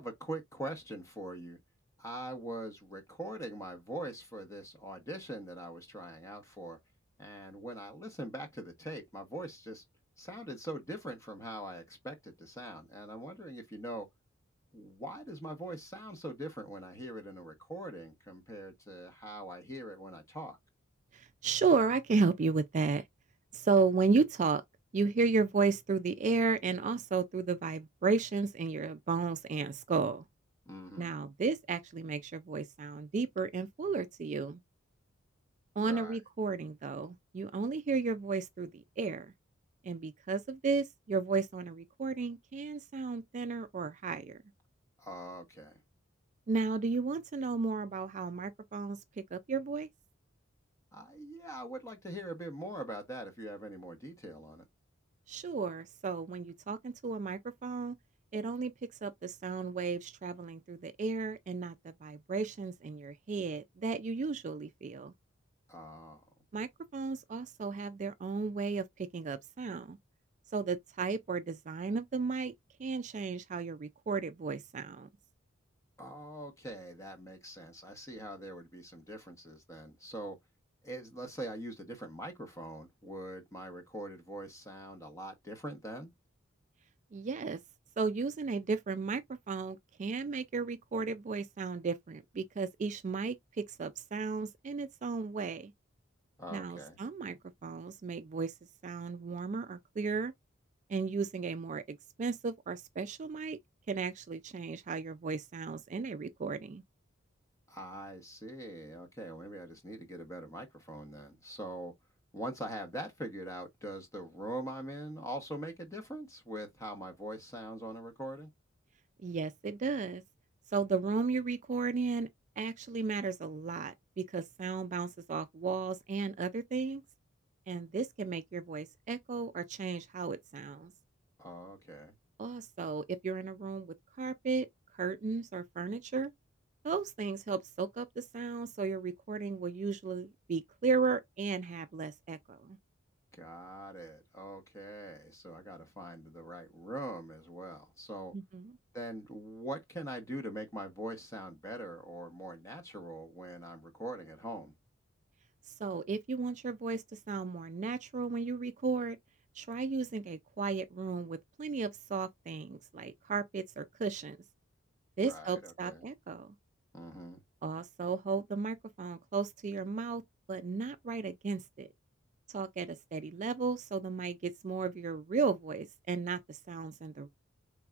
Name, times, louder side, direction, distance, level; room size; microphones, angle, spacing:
voice 1, 0.0-1.6 2.0-6.8 7.2-9.8 10.2-14.1 14.7-20.6 30.7-31.1 35.8-36.2 45.0-45.8 50.9-54.6 65.7-66.2 76.0-80.4 80.8-86.1 96.4-97.0 107.7-111.9 112.3-118.5 131.4-132.1 143.4-148.3 148.9-154.7 165.2-166.0 166.9-167.4, right 1 dB, 15° left, 1.0 m, -43 dB
voice 2, 21.1-23.0 23.5-24.6 24.9-30.3 31.0-34.6 35.8-39.3 39.8-44.4 46.5-49.0 49.3-49.9 55.3-58.0 58.3-58.7 59.0-65.1 66.5-70.0 70.5-72.5 72.8-75.1 87.1-87.6 88.0-89.2 89.5-95.7 96.5-98.5 98.8-100.3 100.9-103.6 103.9-106.8 119.2-120.2 120.7-122.3 122.6-127.0 127.7-130.9 132.4-134.7 134.9-136.3 136.8-142.8 148.3-148.7 155.7-159.2 159.6-164.4 165.2-166.5 167.6-170.2 170.5-171.9 172.5-177.3, right 4 dB, 40° right, 0.3 m, -34 dB
4.6 x 3.4 x 2.4 m
head